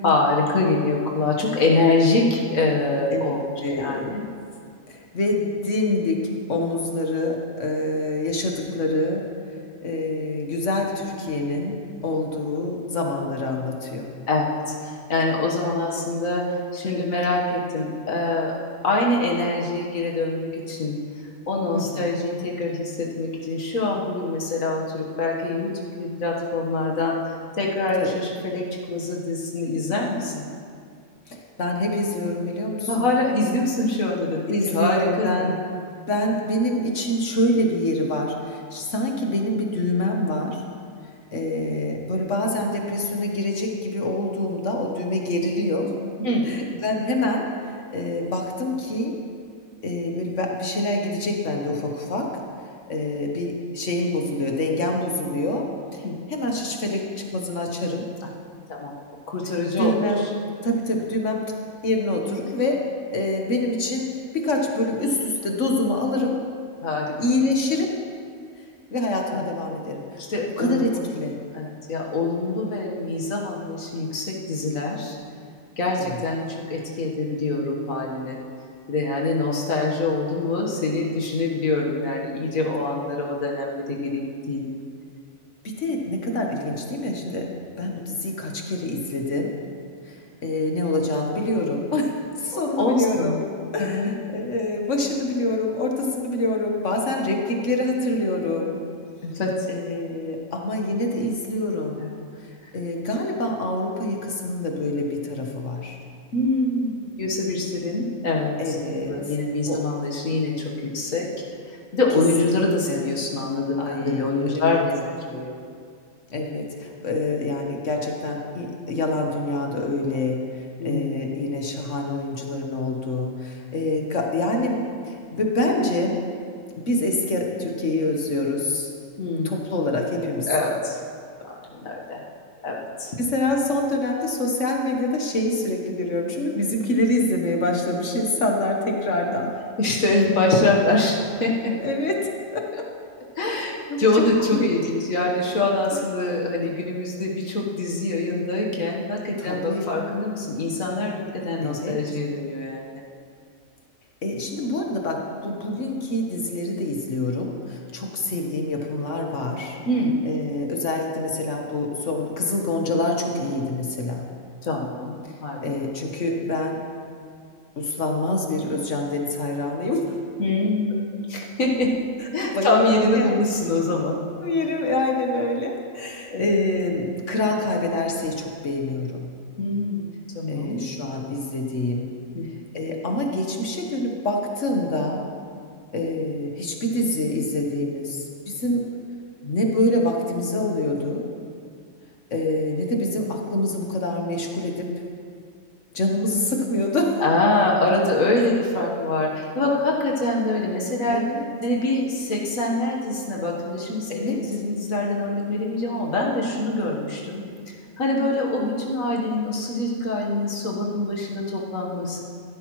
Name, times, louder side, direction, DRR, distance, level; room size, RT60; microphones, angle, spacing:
voice 1, 0.0-3.4 3.8-4.2 14.3-18.6 18.8-27.2 27.6-30.3 32.9-35.6 46.2-46.5 56.0-56.1 58.7-58.9 59.3-60.3 66.8-67.1 69.3-69.5 70.3-71.0 71.5-75.2 75.8-78.4 78.9-84.7 92.5-93.4 93.8-94.1 99.2-99.7 102.0-102.1 106.3-108.8 109.0-111.3 111.9-115.6 120.8-121.1 129.2-129.5 130.5-131.0 131.7-132.2 132.6-133.2 139.8-141.8 143.4-153.0 159.9-160.1 164.6-165.6 170.4-171.9 172.3-174.2 176.3-176.4 179.6-180.8 182.4-182.7 197.2-201.2 201.6-207.4 207.7-212.2, left 2 dB, 85° left, -2 dB, 1.8 m, -24 dB
voice 2, 3.6-4.1 4.9-9.2 9.8-14.1 21.7-22.1 28.0-28.1 31.3-33.1 34.5-35.6 36.1-40.6 41.3-45.9 46.2-47.4 47.9-49.1 49.8-52.3 52.9-58.0 59.8-60.3 60.6-61.4 61.8-62.8 63.1-66.4 67.2-67.9 68.6-68.7 68.9-70.0 70.6-71.4 76.0-76.2 85.6-87.5 87.8-89.5 90.0-93.4 93.7-98.8 99.7-102.0 102.4-106.0 108.6-109.2 109.7-109.8 112.4-113.1 113.8-114.8 116.3-126.2 126.7-128.9 129.4-130.5 133.2-139.5 141.8-142.8 143.9-144.7 149.4-150.0 151.6-152.0 154.2-159.8 160.2-164.3 165.6-166.8 167.8-170.1 172.5-173.3 174.4-179.3 180.5-182.1 182.7-185.2 185.9-188.9 189.4-191.3 192.3-194.9 195.9-197.2 198.4-198.5 201.1-201.5 204.1-204.4, left 2 dB, 65° left, 1 dB, 1.6 m, -26 dB
14.5 x 12.5 x 3.1 m, 2.2 s
omnidirectional pair, 1.4 m